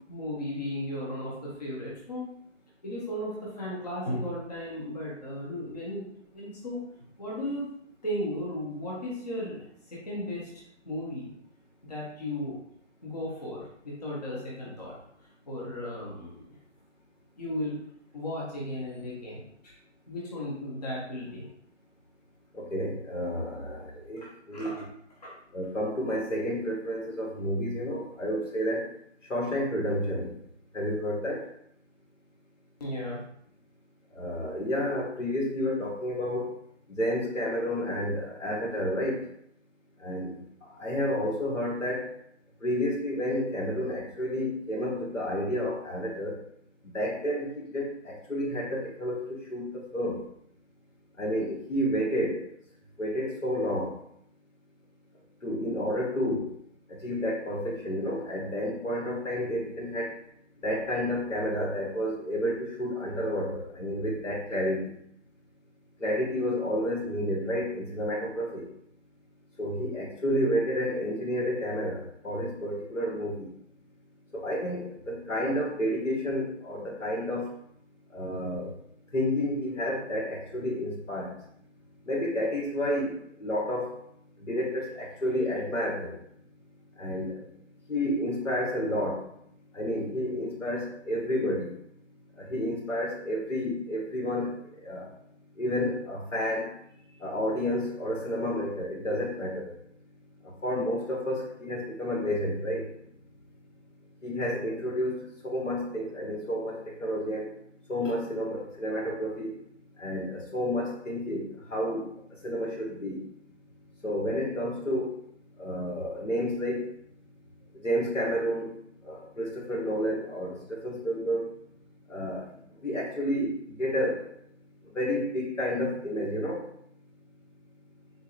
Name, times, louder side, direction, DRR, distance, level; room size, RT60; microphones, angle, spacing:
voice 1, 0.1-2.3 2.8-6.0 6.3-6.8 7.2-7.7 8.0-9.6 9.9-11.3 11.8-12.6 13.0-14.9 15.2-16.4 17.4-17.8 18.1-19.7 20.1-21.5 24.5-24.7 25.2-25.3 32.8-33.2, left 1 dB, 35° left, -5 dB, 0.8 m, -35 dB
voice 2, 22.5-24.2 24.5-24.7 25.5-28.8 29.3-30.3 30.7-31.4 34.2-36.5 36.9-39.2 40.0-40.3 40.8-42.1 42.6-46.4 46.9-49.2 49.5-50.2 51.2-52.4 53.0-53.9 55.4-56.5 57.0-60.1 60.6-64.9 66.0-68.7 69.6-73.5 74.3-77.5 78.1-78.7 79.1-81.3 82.1-83.1 83.4-83.9 84.4-86.1 87.0-87.3 87.9-89.2 89.8-91.7 92.4-94.5 94.8-95.0 95.6-96.7 97.2-99.7 100.6-102.8 104.2-105.2 105.4-106.7 107.0-107.5 107.9-109.5 110.0-112.1 112.4-113.2 114.0-115.1 115.6-116.9 117.8-118.7 119.0-121.4 122.1-122.4 122.8-123.5 123.8-124.2 124.9-126.6, equal, 80° left, -2 dB, 1.3 m, -30 dB
3.9 x 2.6 x 2.4 m, 0.69 s
figure-of-eight pair, 160°, 37 cm